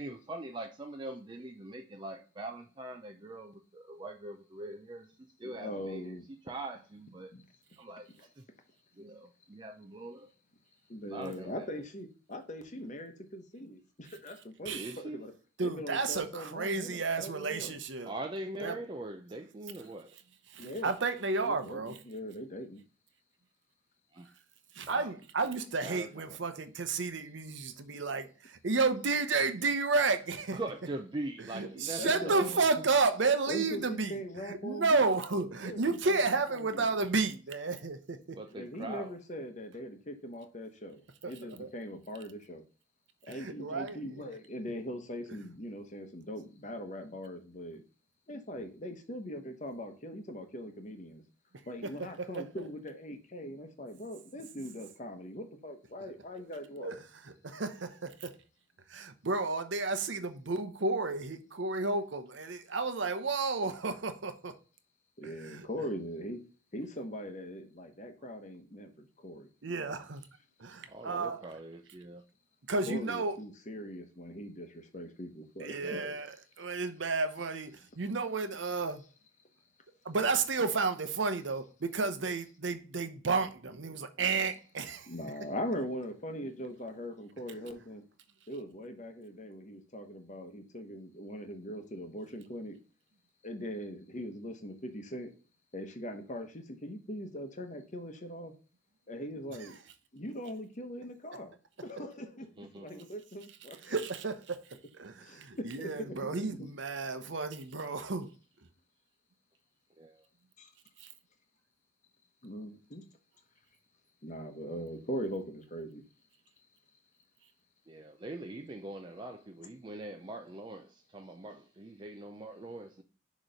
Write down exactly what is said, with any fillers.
It was funny, like some of them didn't even make it. Like Valentine, that girl with the white girl with the red hair, she still hasn't oh. made it. She tried to, but I'm like, you know, she hasn't blown up. I, I think she, I think she married to Cassidy. That's the funniest shit. Like, dude, that's a crazy ass relationship. Are they married that, or dating or what? Yeah. I think they are, bro. Yeah, they dating. I I used to hate when fucking Cassidy used to be like, yo, D J D-Rack. Cut the beat. Like, shut the fuck up, man. Leave the beat. No, you can't have it without a beat, man. But they he never said that they had to kick him off that show. It just became a part of the show. Right. And then he'll say some, you know, saying some dope battle rap bars, but it's like they still be up there talking about killing. You talking about killing comedians. Like, when I come through with the eight K, and it's like, bro, this dude does comedy. What the fuck? Why, why you gotta do all this? Bro, all day I see the boo Corey, Corey Holcomb, and it, I was like, whoa. Yeah, Corey, he he's somebody that, it, like, that crowd ain't meant for Corey. Yeah. All uh, that crowd is, yeah. Because you know, too serious when he disrespects people. Yeah, well, it's bad funny. You know when, uh, but I still found it funny though because they they they bumped him. He was like, eh. Nah, I remember one of the funniest jokes I heard from Corey Holcomb. It was way back in the day when he was talking about he took his, one of his girls to the abortion clinic, and then he was listening to fifty Cent, and she got in the car. And she said, "Can you please uh, turn that killer shit off?" And he was like, "You the only killer in the car." Like, what the fuck? Yeah, bro, he's mad funny, bro. Mm-hmm. Nah, but uh, Corey Holcomb is crazy. Yeah, lately he's been going at a lot of people. He went at Martin Lawrence, talking about Martin. He's hating on Martin Lawrence.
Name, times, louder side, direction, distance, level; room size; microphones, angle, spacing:
voice 1, 0.0-5.1 5.4-6.2 6.5-7.3 7.8-8.4 9.0-10.3 11.1-11.7 14.7-15.2 18.1-20.1 24.1-24.3 24.9-25.1 25.8-26.4 30.5-32.6 38.4-39.1 70.9-72.2 75.8-76.2 102.6-103.0 110.0-110.2 117.9-123.0, right 2 dB, 25° right, 0.4 m, -42 dB
voice 2, 5.4-6.3 7.3-7.4 10.9-15.3 15.6-17.8 18.5-18.9 20.6-21.0 21.4-22.8 32.0-32.9 33.5-35.1 35.6-36.9 38.5-42.6 43.3-47.8 48.3-51.2 51.7-57.0 65.2-66.4 66.7-68.9 69.2-69.5 72.8-76.0 85.1-88.0 88.5-92.8 93.4-95.3 95.7-98.5 99.1-99.8 100.1-101.5 101.8-103.9 105.2-105.4 105.7-106.7 110.6-110.7 112.4-113.0 114.2-116.0, equal, 35° left, 1.0 m, -41 dB
voice 3, 15.6-18.1 18.6-18.8 20.5-22.0 24.7-30.6 31.5-34.2 34.5-38.4 41.2-41.3 41.6-41.7 43.3-44.0 51.8-52.4 56.4-56.5 56.8-57.0 57.4-58.4 58.9-64.6 65.4-65.7 69.6-70.2 70.6-71.4 72.7-73.4 75.6-79.0 80.0-85.1 103.8-104.6 104.9-108.3 111.0-111.1, right 3 dB, 65° right, 0.8 m, -32 dB
6.5 x 3.1 x 5.1 m
head